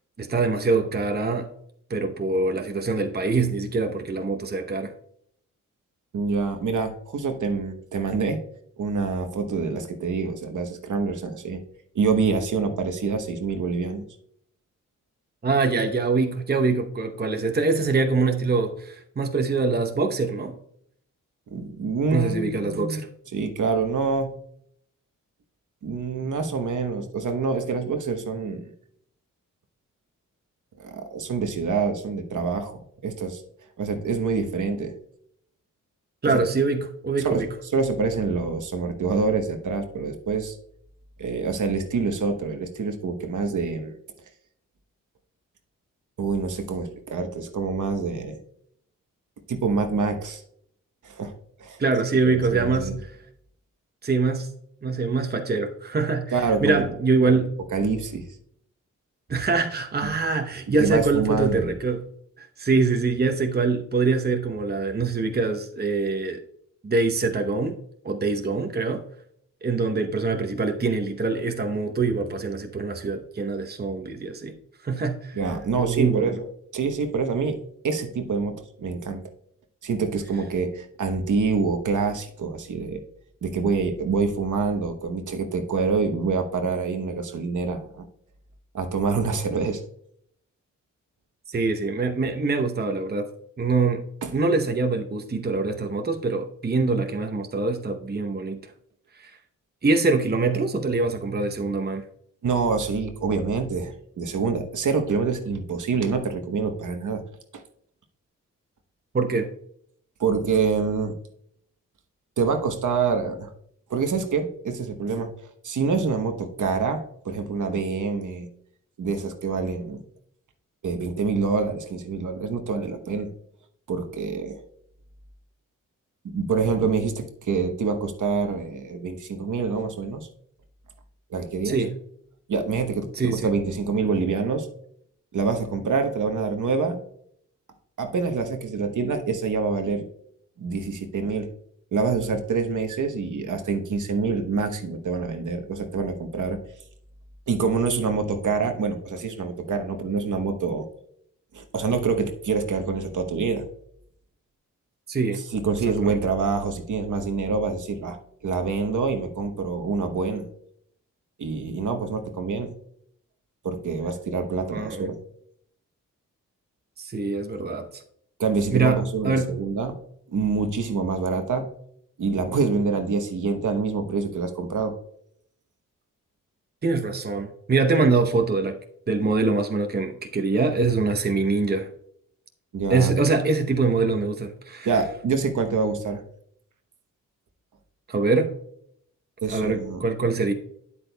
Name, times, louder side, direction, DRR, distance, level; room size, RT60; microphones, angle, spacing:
voice 1, 0.2-1.5 1.9-4.9 15.4-20.5 22.1-23.1 36.2-37.5 51.8-52.9 54.0-54.5 54.8-57.5 59.3-62.0 62.4-66.4 66.8-67.8 68.0-69.0 69.6-74.5 74.8-75.4 75.8-76.4 91.5-93.3 93.6-94.0 94.3-98.7 99.2-99.3 99.8-102.0 109.1-109.5 131.6-131.9 133.1-133.5 155.1-155.4 155.9-156.2 164.7-165.1 167.0-168.0 168.7-169.5 176.8-178.8 179.1-181.9 182.9-184.9 188.1-188.5 189.5-190.5, right 3 dB, 30° right, 6 dB, 0.8 m, -24 dB
voice 2, 6.1-8.4 8.8-11.6 11.9-14.0 21.5-23.0 23.3-24.3 25.8-28.7 30.8-33.4 33.8-34.9 37.2-40.6 41.2-43.9 46.2-48.4 49.5-50.4 51.0-51.3 51.6-51.8 52.2-53.0 56.3-56.9 57.2-57.3 57.7-58.3 60.8-61.7 75.3-76.4 76.7-77.6 77.8-79.2 79.8-83.0 83.4-88.0 88.7-89.8 94.2-94.3 102.4-107.2 107.5-107.6 110.2-111.1 112.4-113.5 113.9-115.3 115.6-118.5 119.0-120.0 120.8-123.3 123.9-124.6 126.2-130.3 131.3-131.8 132.5-134.7 135.3-137.0 138.0-140.0 140.6-141.5 141.9-146.6 147.5-150.8 151.5-153.6 155.5-160.5 161.4-162.7 163.6-165.2 168.4-169.9 170.3-171.7 172.2-174.9 182.7-183.2 184.8-186.2 189.4-190.0, right 4 dB, 60° right, 6 dB, 1.0 m, -26 dB
8.8 x 8.1 x 2.3 m, 0.68 s
cardioid pair, 50°, 34 cm